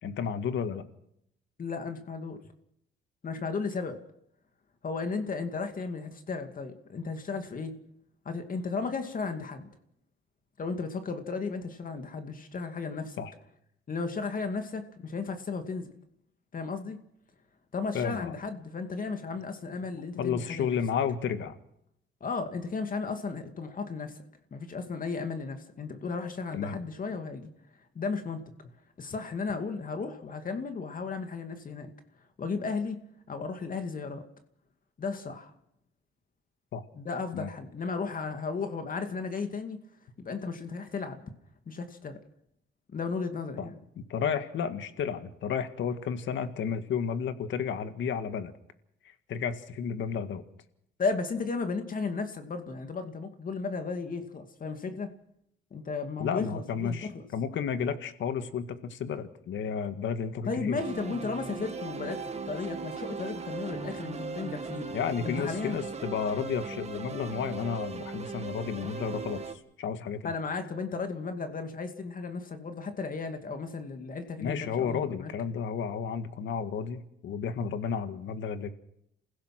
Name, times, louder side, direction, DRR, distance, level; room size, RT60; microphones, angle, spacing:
voice 1, 0.0-0.8 13.2-13.3 17.9-18.3 20.2-21.6 26.5-26.8 36.7-36.8 37.3-37.5 43.6-43.7 44.0-48.5 49.1-50.4 56.2-60.8 64.9-69.5 69.8-70.3 74.4-78.7, left 7 dB, 70° left, 10 dB, 1.9 m, -32 dB
voice 2, 1.6-2.4 3.2-4.0 4.8-7.8 8.2-9.7 10.6-13.2 13.9-15.9 16.5-17.0 17.7-20.8 22.2-24.2 24.5-27.5 27.9-28.5 29.0-31.9 32.4-33.0 33.3-34.2 35.0-35.5 36.9-39.8 40.2-41.2 41.7-42.2 42.9-43.7 51.0-55.1 55.7-57.2 60.5-64.9 65.2-65.8 70.2-75.3, left 4 dB, 45° left, 7 dB, 2.4 m, -34 dB
tune-in-c-major-strings-and-synth, 60.8-69.5, right 4 dB, 35° right, 2.2 m, -38 dB
28.5 x 16.0 x 6.1 m, 0.75 s
cardioid pair, 90°, 20 cm